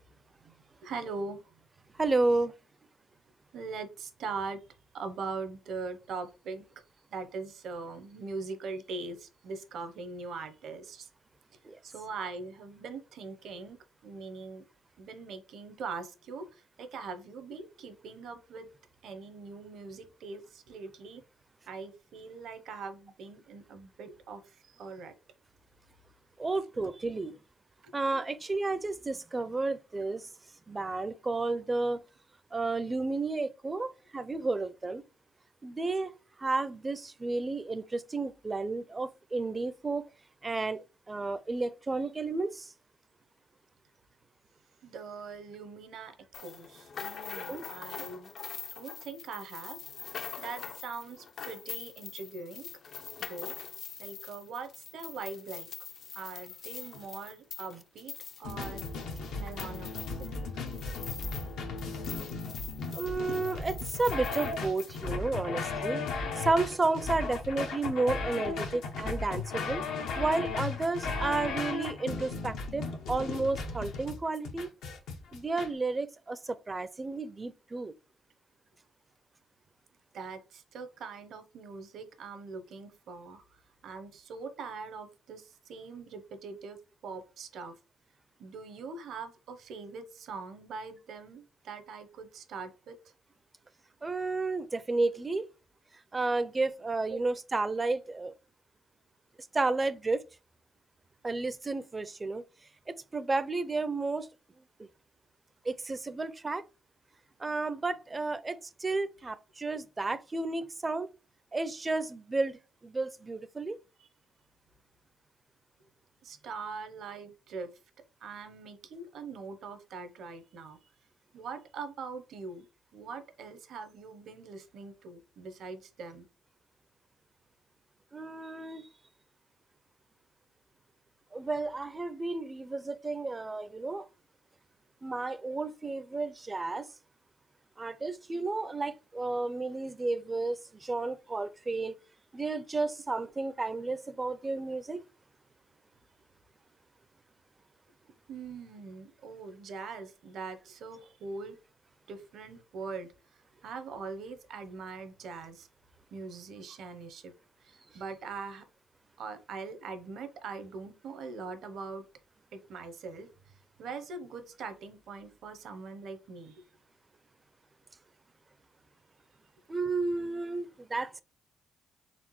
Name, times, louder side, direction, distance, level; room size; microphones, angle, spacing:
voice 1, 0.8-1.5 3.5-4.6 4.9-6.6 7.1-11.1 11.8-13.8 14.0-14.6 15.0-18.7 19.0-21.2 21.7-25.1 27.8-27.9 44.8-48.3 48.7-49.8 50.4-52.7 53.3-53.5 54.0-55.7 56.1-58.1 58.4-58.9 59.4-59.9 60.2-60.6 80.1-83.4 83.8-87.7 88.4-93.0 97.1-97.2 114.0-114.1 115.8-115.9 116.2-117.7 118.2-120.8 121.3-122.7 122.9-126.3 148.3-151.6 152.1-153.1 153.6-155.7 156.1-157.3 157.6-158.6 159.2-162.0 162.5-163.3 163.8-166.6, right 4 dB, 70° right, 0.7 m, -42 dB
voice 2, 2.0-2.5 11.6-11.8 26.4-27.4 27.9-30.3 30.7-32.0 32.5-35.0 35.6-36.1 36.4-40.0 40.4-42.7 47.4-47.6 62.9-69.8 70.2-74.7 75.3-77.9 94.0-95.5 96.1-98.3 99.5-100.2 101.2-102.4 102.9-104.3 104.8-104.9 105.6-106.6 107.4-111.1 111.5-113.8 128.1-128.9 131.3-134.0 135.0-136.9 137.8-141.9 142.3-145.0 169.7-171.2, right 3 dB, 25° right, 0.4 m, -32 dB
sound 1, 46.3-61.5 61.8-65.0, left 6 dB, 55° left, 0.5 m, -44 dB
sound 2, 58.4-75.7, left 4 dB, 85° left, 0.8 m, -36 dB
4.2 x 3.5 x 3.0 m
cardioid pair, 90°, 0 cm